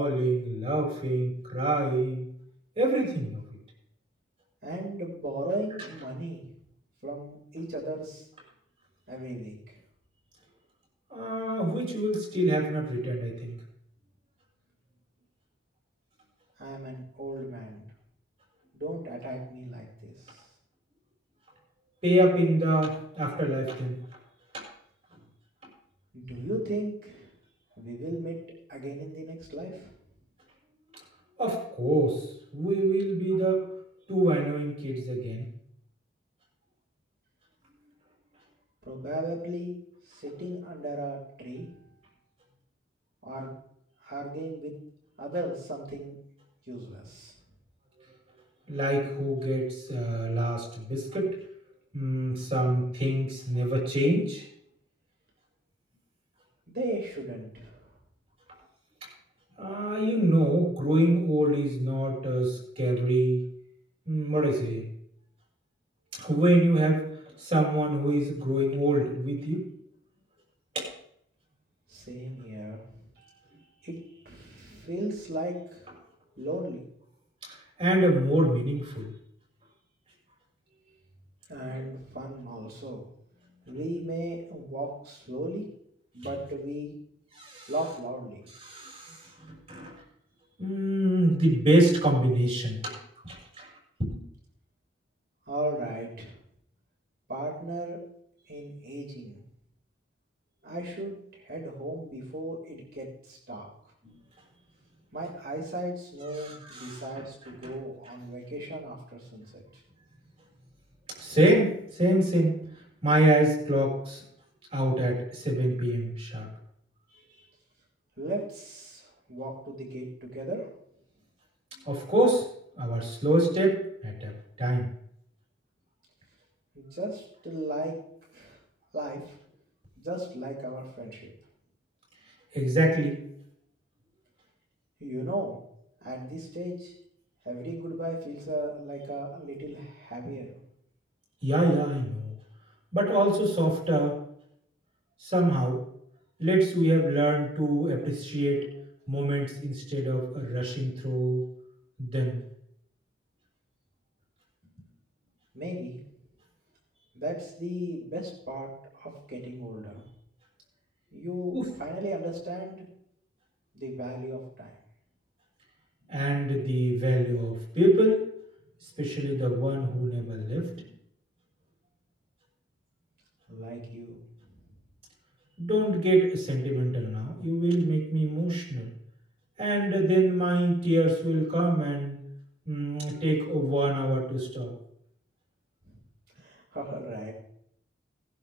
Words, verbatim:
falling, laughing, crying, everything of it. and borrowing money from each other's every week. Uh, which will still have not returned, I think. I am an old man. Don't attack me like this. Pay up in the afterlife then. Do you think we will meet again in the next life? Of course, we will be the two annoying kids again. Probably sitting under a tree or arguing with others something useless. Like who gets uh, last biscuit. Mm, some things never change. They shouldn't. Uh, you know, growing old is not uh, scary. Mm, what I say? When you have someone who is growing old with you. Same here. It feels like lonely. And uh, more meaningful. And fun also. We may walk slowly, but we laugh loudly. Mm, the best combination. All right, partner in aging. I should head home before it gets dark. My eyesight now decides to go on vacation after sunset. Same, same, same. My eyes clocks out at seven p m sharp. Let's walk to the gate together. Of course, our slow step at a time. Just like life, just like our friendship. Exactly. You know, at this stage, every goodbye feels uh, like a little heavier. Yeah, yeah, I know. But also softer somehow. Let's we have learned to appreciate moments instead of rushing through them. Maybe that's the best part of getting older. You Oof. finally understand the value of time. And the value of people, especially the one who never left. Like you. Don't get sentimental now. You will make me emotional. And then my tears will come and mm, take one hour to stop. All right.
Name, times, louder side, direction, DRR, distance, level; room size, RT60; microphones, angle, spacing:
voice 1, 0.0-2.3 2.8-3.4 11.1-13.5 22.0-23.9 24.5-24.7 31.4-32.2 32.5-33.7 34.1-35.5 48.7-51.4 51.9-54.4 59.6-63.4 64.1-64.8 66.1-67.1 67.4-69.6 70.7-70.9 77.4-79.1 81.6-81.7 87.3-87.7 88.7-89.9 90.6-93.0 93.2-93.7 94.0-94.2 104.0-104.1 106.4-107.0 107.6-107.7 111.2-112.6 113.0-114.2 114.7-116.5 121.8-122.4 122.7-124.3 124.6-124.9 132.5-133.2 140.2-140.3 141.4-142.3 142.9-144.2 145.2-145.8 146.4-148.7 149.1-151.5 152.0-152.4 161.5-161.7 166.1-168.2 169.0-170.7 175.6-178.9 179.6-182.2 182.6-184.7, right 1 dB, 35° right, -1 dB, 6.4 m, -26 dB
voice 2, 4.6-6.4 7.0-8.2 9.1-9.8 16.6-17.8 18.7-20.5 26.1-27.3 27.8-28.4 28.7-29.9 38.8-39.7 40.0-41.8 43.2-43.5 44.0-44.7 45.2-46.1 46.7-47.3 56.7-57.9 71.9-73.4 73.8-74.0 74.2-75.9 76.4-76.8 81.5-83.1 83.6-85.6 86.1-86.9 87.7-88.4 95.5-96.4 97.3-98.0 98.5-99.4 100.6-103.7 105.1-109.6 117.1-117.4 118.2-120.7 126.7-127.9 128.3-128.6 128.9-129.4 130.0-131.3 135.0-135.6 136.0-136.9 137.4-140.6 155.5-156.0 157.1-160.0 161.1-162.8 163.7-164.7 173.5-174.6 185.8-186.0 186.4-187.3, right 1 dB, 60° right, -2 dB, 6.4 m, -36 dB
20.5 x 11.0 x 3.8 m, 0.70 s
head